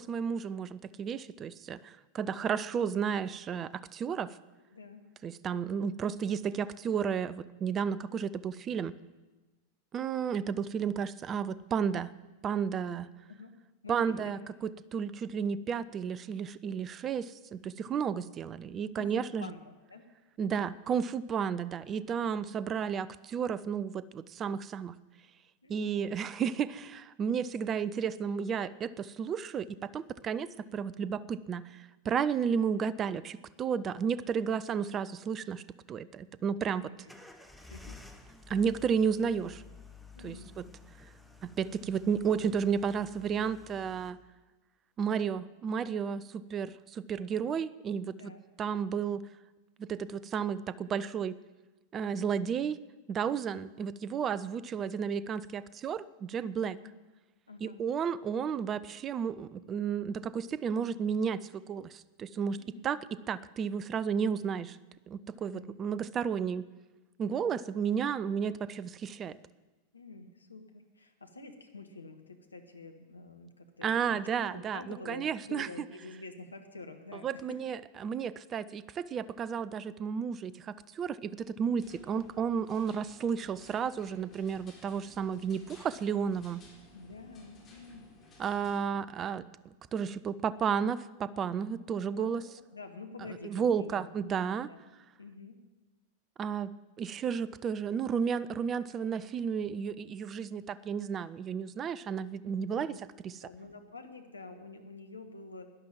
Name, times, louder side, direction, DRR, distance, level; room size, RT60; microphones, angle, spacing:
voice 1, 0.1-1.8 2.2-4.3 5.2-8.9 9.9-12.1 12.4-13.1 13.9-17.3 17.5-19.5 20.4-23.1 23.3-24.0 24.4-24.9 25.7-29.6 29.9-30.5 30.7-31.6 32.1-35.6 35.9-36.1 36.4-36.9 38.5-39.5 40.2-40.6 41.6-44.2 45.0-46.2 46.5-46.7 47.1-48.1 48.6-49.2 49.9-51.3 51.9-52.8 53.1-56.8 57.6-61.4 61.7-61.9 62.2-62.6 62.8-64.7 65.1-66.6 67.2-69.3 73.8-75.7 77.2-80.5 81.0-86.6 88.4-89.4 89.9-92.4 93.4-94.7 96.4-96.7 97.0-102.9 103.2-103.3, right 7 dB, 25° right, 19 dB, 0.5 m, -32 dB
voice 2, 4.7-5.0 12.8-13.0 13.3-13.6 13.8-14.3 19.0-20.1 25.6-26.0 36.7-36.9 37.6-38.0 38.6-38.7 40.1-40.6 48.2-48.4 56.6-56.9 57.5-57.8 62.5-62.9 65.5-65.8 69.9-77.6 86.9-88.1 92.2-92.4 92.7-94.1 94.7-94.8 95.2-95.6 102.7-103.0 103.4-105.7, left 3 dB, 80° left, 6 dB, 1.4 m, -48 dB
sound 1, 37.1-44.1, left 3 dB, ahead, 1.1 m, -52 dB
sound 2, 81.8-88.8, left 1 dB, 25° left, 3.7 m, -57 dB
12.0 x 10.5 x 7.5 m, 1.2 s
figure-of-eight pair, 90°, 0 cm